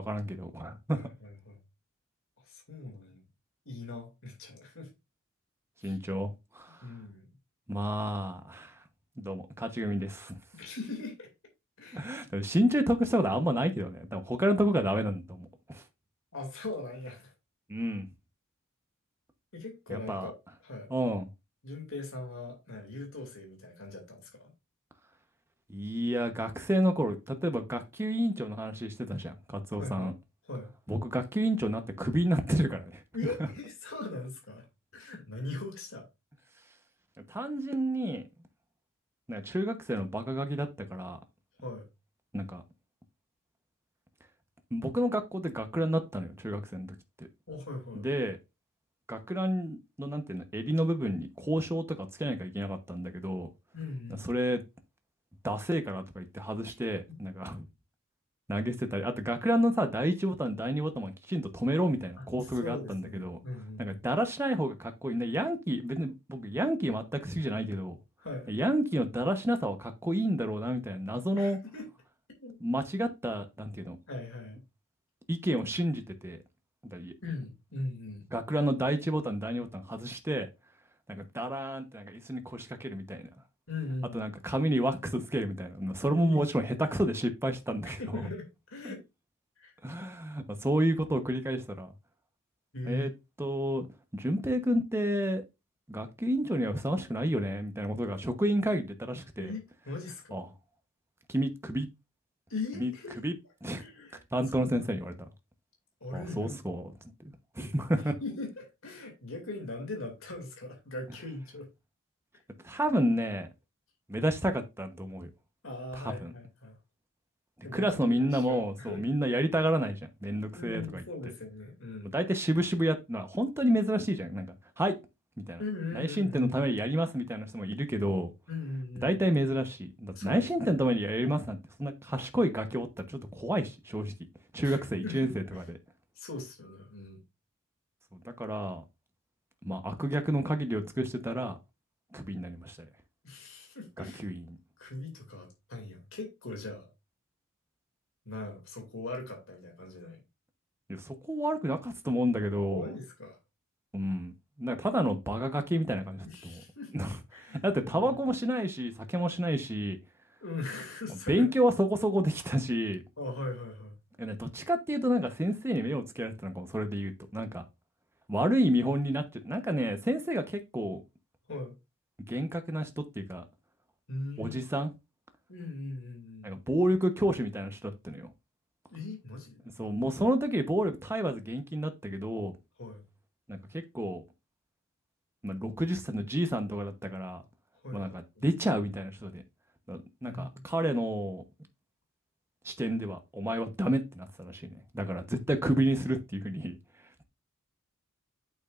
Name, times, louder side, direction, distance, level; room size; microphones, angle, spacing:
voice 1, 0.0-1.0 5.8-6.8 7.7-8.7 9.2-10.4 11.9-15.8 17.7-18.1 19.9-20.3 20.9-21.3 25.7-30.1 30.9-33.0 37.3-38.2 39.3-41.2 42.3-42.6 44.7-47.3 47.9-48.4 49.1-53.5 54.2-54.6 55.4-57.7 58.5-63.4 63.8-68.0 68.5-71.6 72.6-74.0 75.3-76.4 76.9-77.1 78.3-80.5 81.1-83.3 84.1-88.2 88.8-89.0 89.8-91.9 92.9-93.1 93.4-93.9 94.1-95.4 95.9-99.5 100.3-100.4 101.3-101.9 102.7-102.9 103.2-103.3 103.6-103.8 104.3-105.1 106.1-106.9 107.5-108.1 112.6-113.5 114.1-115.3 116.2-116.3 117.7-121.0 122.1-125.0 125.5-125.6 125.9-128.3 129.0-134.1 134.5-135.6 138.1-138.8 139.6-141.6 142.1-142.9 144.0-144.5 150.9-152.8 153.9-154.3 154.6-156.5 156.9-160.0 161.3-163.0 164.2-167.6 168.3-171.0 172.3-173.4 174.4-174.9 176.4-178.3 179.8-182.5 183.5-184.2 185.4-187.4 187.9-189.4 189.9-191.4 192.6-196.8, equal, 10° right, 1.0 m, -30 dB
voice 2, 0.9-1.6 2.5-3.2 3.7-4.9 5.8-6.0 6.8-7.3 10.5-11.3 11.8-12.2 16.3-17.3 19.5-20.3 20.6-20.9 21.6-24.5 29.8-30.1 30.4-30.7 33.1-34.7 34.9-36.1 41.6-41.9 47.5-48.1 53.7-54.3 62.2-62.3 62.6-64.0 68.2-68.5 71.4-71.8 72.4-72.6 74.1-74.6 77.2-78.3 83.7-84.4 86.1-86.4 88.0-89.0 89.6-89.7 92.7-93.1 99.4-100.4 102.5-103.2 103.8-104.2 104.6-104.9 106.0-106.6 108.2-111.7 115.6-116.8 117.6-119.0 120.5-122.1 125.6-126.8 128.5-129.2 130.1-130.9 134.6-135.4 136.2-137.2 143.2-144.3 144.8-146.9 148.3-150.2 152.7-153.4 156.2-156.9 157.3-158.2 160.4-161.5 163.2-164.0 171.5-171.7 174.1-174.6 175.5-176.6 178.9-180.0 182.8-183.1 187.8-188.4 190.2-190.6, left 2 dB, 70° left, 2.6 m, -40 dB
8.5 x 6.4 x 2.5 m
head